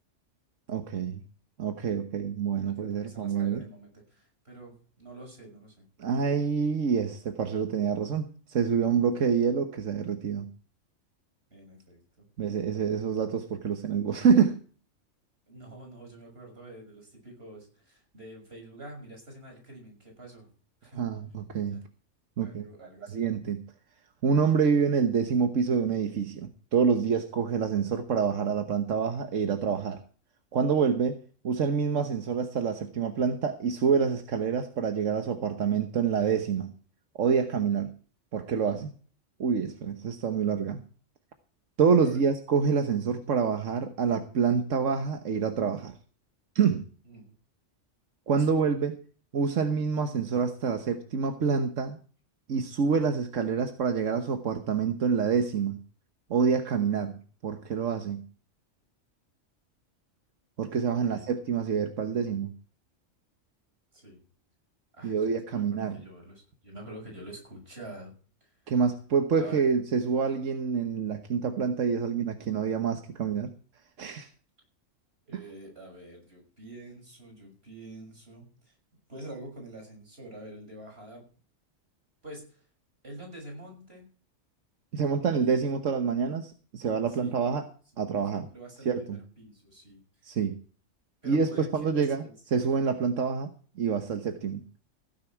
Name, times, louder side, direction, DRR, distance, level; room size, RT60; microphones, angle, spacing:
voice 1, 0.7-1.2 1.6-3.6 6.0-10.5 12.4-14.6 21.0-21.8 22.4-22.6 23.1-23.6 24.2-30.0 30.5-31.2 31.4-36.7 37.2-37.9 38.3-38.9 39.4-40.8 41.8-45.9 46.5-46.8 48.3-49.0 49.3-52.0 52.5-55.8 56.3-57.2 57.4-58.2 60.6-62.5 65.0-66.0 68.7-73.5 74.0-74.3 84.9-87.7 88.0-88.5 88.8-89.2 90.2-90.6 91.3-92.3 92.5-93.5 93.8-94.6, right 6 dB, 85° right, 7 dB, 1.5 m, -27 dB
voice 2, 2.6-5.8 11.5-12.3 15.5-20.5 20.8-21.0 21.7-21.8 22.4-23.2 42.0-42.2 47.0-47.3 48.4-48.7 61.1-61.3 63.9-64.2 64.9-68.1 68.4-68.6 69.4-69.7 75.3-78.7 79.1-81.2 82.2-82.6 83.0-84.0 87.1-87.3 88.3-90.0 91.2-92.3 92.8-93.0, right 1 dB, 55° right, 2 dB, 6.5 m, -47 dB
16.5 x 9.8 x 4.6 m, 0.40 s
omnidirectional pair, 1.3 m